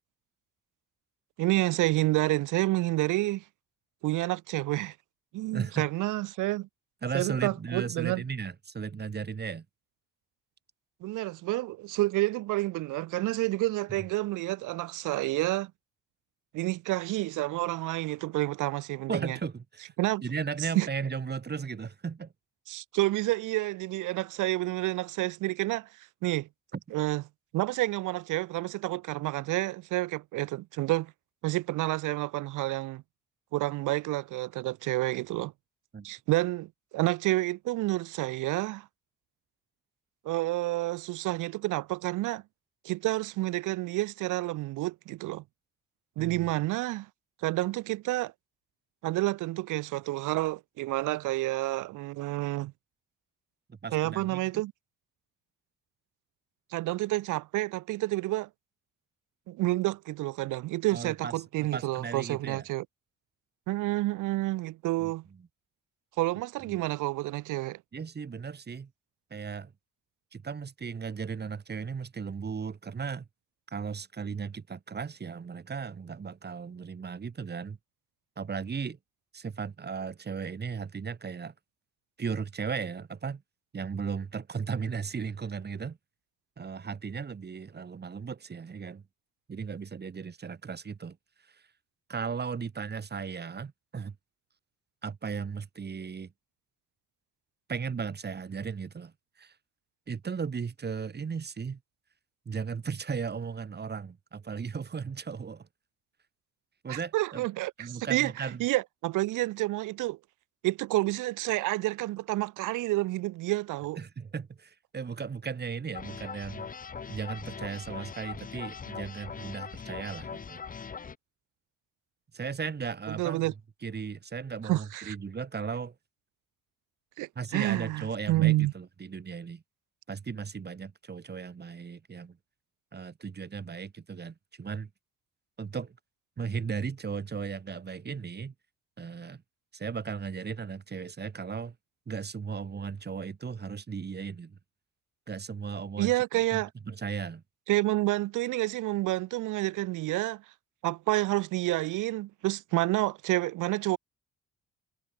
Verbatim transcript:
Ini yang saya hindarin, saya menghindari punya anak cewek. Karena saya Karena saya tuh sulit takut eh, sulit dengan ini ya, sulit ngajarinnya ya. benar, sebenarnya sulit kerja itu paling benar karena saya juga nggak Hmm. tega melihat anak saya dinikahi sama orang lain itu paling utama sih pentingnya. Waduh, Kenapa? jadi anaknya pengen jomblo terus gitu. Kalau bisa iya, jadi anak saya benar-benar anak saya sendiri karena nih, eh, kenapa saya nggak mau anak cewek? Pertama saya takut karma kan. Saya saya kayak ya, t- contoh pasti pernah lah saya melakukan hal yang kurang baik lah ke terhadap cewek gitu loh. Hmm. Dan anak cewek itu menurut saya eh susahnya itu kenapa? Karena kita harus mengedekan dia secara lembut gitu loh. Dan di Hmm. mana kadang tuh kita adalah tentu kayak suatu hal di mana kayak hmm, Lepas kayak apa kendali namanya itu? gitu. Kadang tuh kita capek tapi kita tiba-tiba meledak gitu loh kadang. Itu yang Oh, saya lepas takutin lepas gitu loh kendali kalau saya gitu punya ya. cewek. Hmm, hmm, hmm, gitu. Hmm. Kalau Mas ntar Betul. gimana kalau buat anak cewek? Iya sih, benar sih. Kayak kita mesti ngajarin anak cewek ini mesti lembut karena kalau sekalinya kita keras ya mereka nggak bakal nerima gitu kan. Apalagi sifat eh, cewek ini hatinya kayak pure cewek ya, apa yang belum terkontaminasi lingkungan gitu. Eh, hatinya lebih eh, lemah lembut sih ya, ya kan. Jadi nggak bisa diajarin secara keras gitu. Kalau ditanya saya, apa yang mesti pengen banget saya ajarin gitu loh. Itu lebih ke ini sih, jangan percaya omongan orang, apalagi omongan cowok. Maksudnya eh, bukan Iya, bukan iya. Apalagi yang cuma itu, itu kalau bisa itu saya ajarkan pertama kali dalam hidup dia tahu. eh bukan bukannya ini ya, bukan yang jangan percaya sama sekali, tapi jangan mudah percaya lah gitu loh. Saya saya nggak eh, apa Betul-betul. memungkiri, saya nggak memungkiri juga kalau masih ada cowok yang baik Hmm. gitu loh di dunia ini. Pasti masih banyak cowok-cowok yang baik, yang eh, tujuannya baik gitu kan. Cuman untuk menghindari cowok-cowok yang nggak baik ini, eh, saya bakal ngajarin anak cewek saya kalau nggak semua omongan cowok itu harus diiyain gitu. Nggak semua omongan Iya cowok itu kayak harus dipercaya. kayak membantu ini gak sih membantu mengajarkan dia apa yang harus diain, terus mana cewek mana cowok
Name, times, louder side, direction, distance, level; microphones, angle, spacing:
voice 1, 1.4-3.4 4.0-4.9 5.3-6.7 7.1-8.2 11.0-15.7 16.5-19.4 20.0-20.2 20.7-20.9 22.7-25.9 26.2-26.5 26.9-27.2 27.5-31.1 31.4-33.0 33.5-35.5 36.0-38.9 40.2-42.4 42.8-45.4 46.2-47.1 47.4-48.3 49.0-52.7 53.9-54.7 56.7-58.5 59.5-62.9 63.7-65.2 66.2-67.8 106.9-110.2 110.6-114.0 123.1-123.5 124.6-125.1 127.2-128.7 146.0-146.7 147.7-150.4 150.8-154.0, right 18 dB, 85° right, 0.8 m, -29 dB
voice 2, 5.5-5.9 7.0-9.7 19.1-19.9 20.2-22.3 35.9-36.1 46.2-46.5 53.7-54.4 60.9-61.3 61.6-62.7 65.0-65.1 66.7-66.9 67.9-68.9 69.3-69.7 70.3-73.3 73.7-77.8 78.4-79.0 79.3-81.5 82.2-83.4 83.7-86.0 86.6-89.0 89.5-91.2 92.1-94.2 95.0-96.3 97.7-99.1 99.4-99.5 100.1-101.8 102.5-105.7 106.8-107.4 107.8-108.6 114.0-116.7 117.1-120.6 122.3-123.5 123.8-125.9 127.4-129.6 130.1-132.4 132.9-134.9 135.6-136.0 136.4-138.5 139.0-139.4 139.7-141.8 142.1-144.6 145.3-147.4, right 6 dB, 35° right, 1.7 m, -36 dB
sound 1, 115.9-121.1, left 6 dB, 30° left, 0.8 m, -41 dB
cardioid pair, 90°, 30 cm